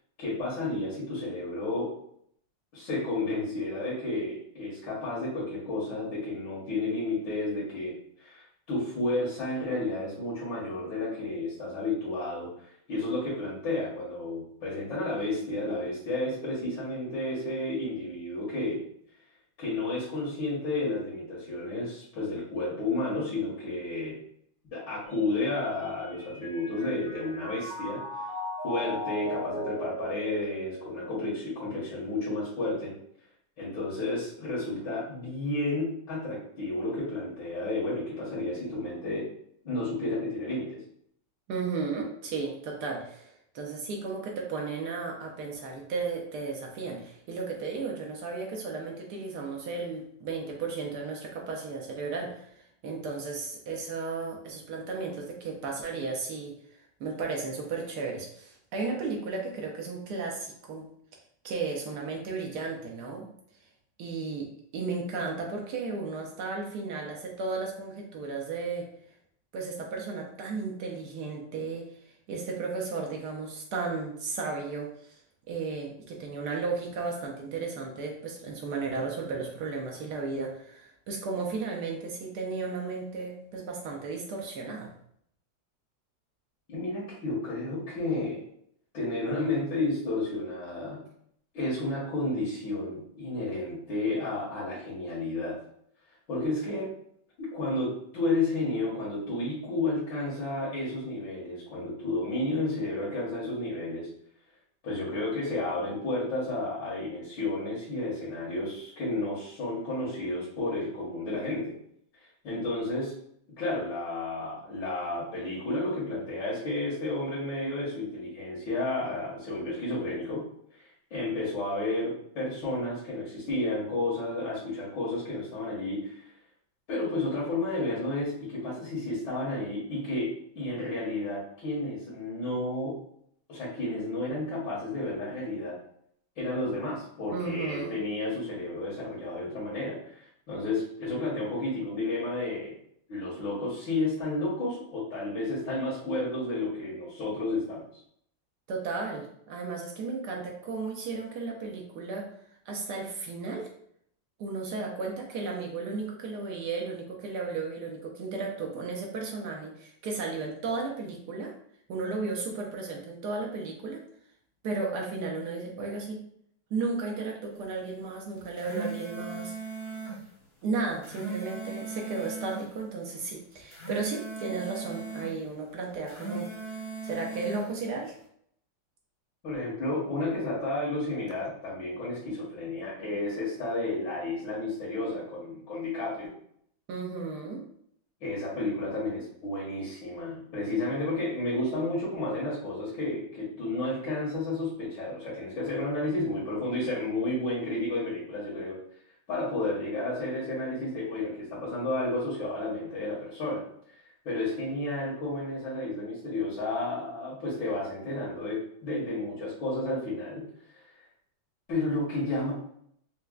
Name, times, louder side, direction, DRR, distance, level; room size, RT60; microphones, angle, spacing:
voice 1, 0.2-1.9 2.7-18.8 19.6-24.2 24.7-28.3 28.6-32.9 33.6-39.3 39.6-40.8 86.7-88.4 88.9-91.0 91.5-95.6 96.3-96.9 97.4-104.1 104.8-111.7 112.2-113.1 113.6-120.5 120.8-126.2 126.9-133.0 133.5-135.8 136.4-142.7 143.1-147.8 179.4-186.3 188.2-198.8 199.3-203.6 204.2-210.5 210.7-210.8 211.7-212.5, left 2 dB, 70° left, -7 dB, 1.7 m, -32 dB
Mallet percussion, 25.1-31.5, left 1 dB, 35° right, 0.3 m, -38 dB
voice 2, 41.5-56.5 57.0-60.9 61.4-63.3 64.0-68.9 69.5-71.9 72.3-75.2 75.5-84.9 137.3-138.0 148.7-152.3 152.7-153.7 154.4-161.5 161.9-164.0 164.6-166.2 166.7-169.5 170.6-178.2 186.9-187.6, right 4 dB, 75° right, 1 dB, 1.0 m, -34 dB
sound 1, 168.4-170.2 170.8-172.6 173.5-175.3 175.9-177.7, right 4 dB, 50° left, 0.8 m, -38 dB
4.6 x 2.1 x 2.3 m, 0.68 s
omnidirectional pair, 2.1 m